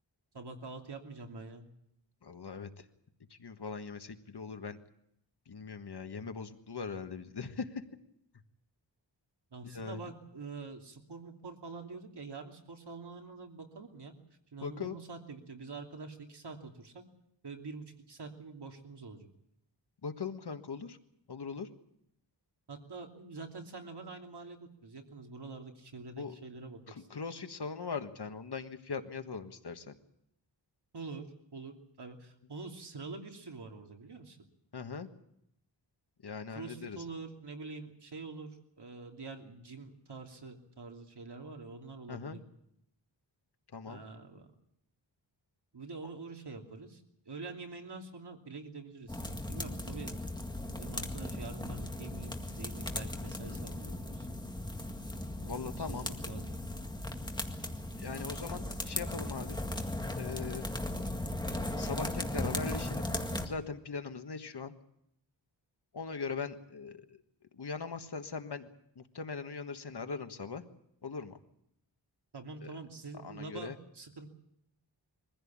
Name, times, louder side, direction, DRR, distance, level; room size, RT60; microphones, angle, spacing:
voice 1, 0.3-1.6 9.5-14.1 14.5-17.0 17.4-19.3 22.7-27.1 30.9-31.2 31.5-34.4 36.5-38.5 38.8-42.4 43.9-44.5 45.7-49.2 49.5-50.1 50.8-54.3 55.3-56.5 72.3-74.3, right 3 dB, 65° right, 3 dB, 2.9 m, -46 dB
voice 2, 2.2-2.9 3.3-4.8 5.4-7.8 9.6-10.0 14.6-15.0 20.0-21.0 21.3-21.7 26.2-26.4 26.9-29.9 34.7-35.1 36.2-37.0 42.1-42.4 43.7-44.0 53.2-53.6 55.5-56.1 58.0-59.6 60.1-60.6 61.8-63.1 63.4-64.8 65.9-67.2 67.5-68.7 68.9-70.6 71.0-71.4 72.6-72.7 73.2-73.8, left 5 dB, 60° left, 8 dB, 1.6 m, -40 dB
sound 1, 49.1-63.5, left 1 dB, 10° left, 1.9 m, -37 dB
23.0 x 15.5 x 8.7 m, 0.76 s
wide cardioid pair, 105°, 44 cm